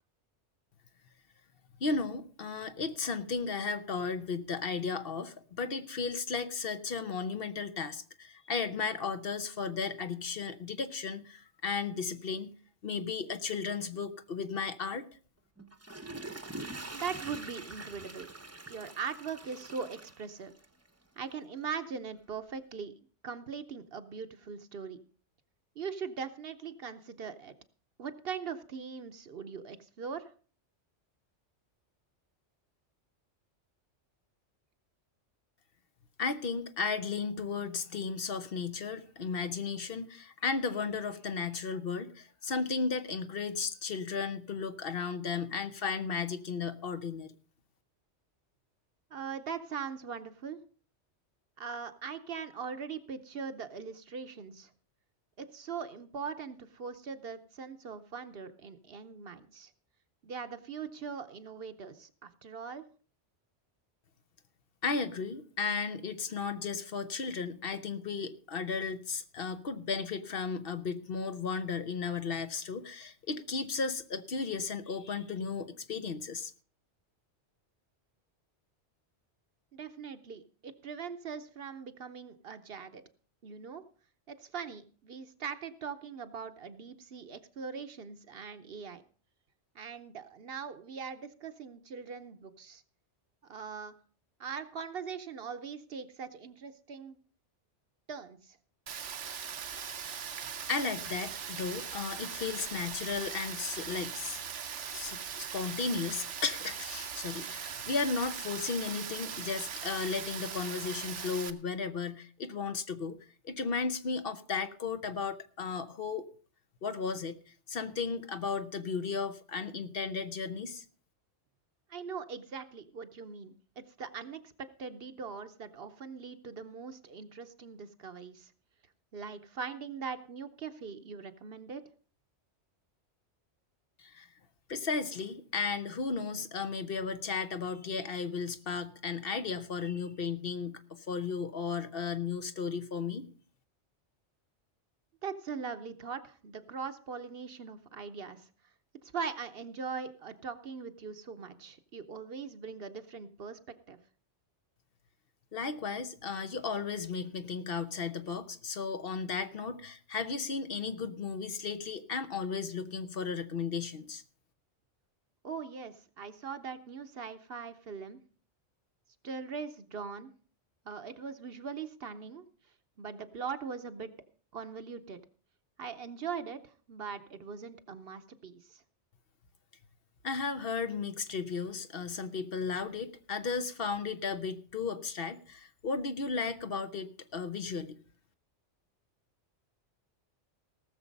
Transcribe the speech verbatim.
You know, uh, it's something I have toyed with the idea of, but it feels like such a monumental task. I admire authors for their addiction, detection and discipline. Maybe a children's book with my art. That would be incredible. Your artwork is so expressive. I can imagine it perfectly completing a beautiful story. You should definitely consider it. What kind of themes would you explore? I think I'd lean towards themes of nature, imagination, and the wonder of the natural world, something that encouraged children to look around them and find magic in the ordinary. Uh, that sounds wonderful. Uh, I can already picture the illustrations. It's so important to foster that sense of wonder in young minds. They are the future innovators, after all. I agree, and it's not just for children. I think we adults uh, could benefit from a bit more wonder in our lives too. It keeps us uh, curious and open to new experiences. Definitely. It prevents us from becoming a jaded. You know, it's funny. We started talking about a deep sea explorations and A I, and now we are discussing children books. Uh, our conversation always takes such interesting turns. I like that though. Uh, it feels natural and s- like s- s- spontaneous. Sorry. We are not forcing anything, just uh, letting the conversation flow wherever it wants to go. It reminds me of that quote about uh, how, what was it? Something about the beauty of unintended journeys. I know exactly what you mean. It's the unexpected detours that often lead to the most interesting discoveries, like finding that new cafe you recommended. Precisely, and who knows, uh, maybe our chat about A I will spark an idea for a new painting for you or a new story for me. That's a lovely thought, the cross pollination of ideas. It's why I enjoy uh, talking with you so much. You always bring a different perspective. Likewise, uh, you always make me think outside the box. So, on that note, have you seen any good movies lately? I'm always looking for recommendations. Oh, yes, I saw that new sci fi film, Still Race Dawn. Uh, it was visually stunning, but the plot was a bit convoluted. I enjoyed it, but it wasn't a masterpiece. I have heard mixed reviews. Uh, some people loved it, others found it a bit too abstract. What did you like about it uh, visually?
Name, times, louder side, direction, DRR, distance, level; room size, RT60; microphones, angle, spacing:
voice 1, 1.8-12.5 12.8-15.1 36.2-47.3 64.8-76.5 100.7-104.4 104.9-113.2 113.4-116.3 116.8-117.4 117.7-120.8 134.0-134.3 134.7-143.3 155.5-164.2 180.2-188.0, left 5 dB, 55° left, 10 dB, 1.0 m, -35 dB
Water / Toilet flush, 15.6-20.9 21.3-21.4, right 2 dB, 15° right, 0.8 m, -44 dB
voice 2, 16.9-18.3 18.7-20.5 21.2-22.9 23.2-25.0 25.8-27.5 28.0-30.3 49.1-50.6 51.6-54.7 55.4-59.7 60.2-62.8 79.7-83.0 83.4-83.8 84.3-89.0 89.7-92.8 93.5-93.9 94.4-97.2 98.1-98.6 121.9-128.5 129.1-131.8 145.2-148.5 149.0-154.0 165.4-168.2 169.2-170.3 170.8-172.4 173.0-174.1 174.5-175.2 175.8-178.8, right 6 dB, 60° right, 10 dB, 1.0 m, -41 dB
Rain, 98.9-111.5, right 7 dB, 80° right, 1.2 m, -40 dB
18.0 x 6.9 x 5.2 m, 0.43 s
omnidirectional pair, 1.2 m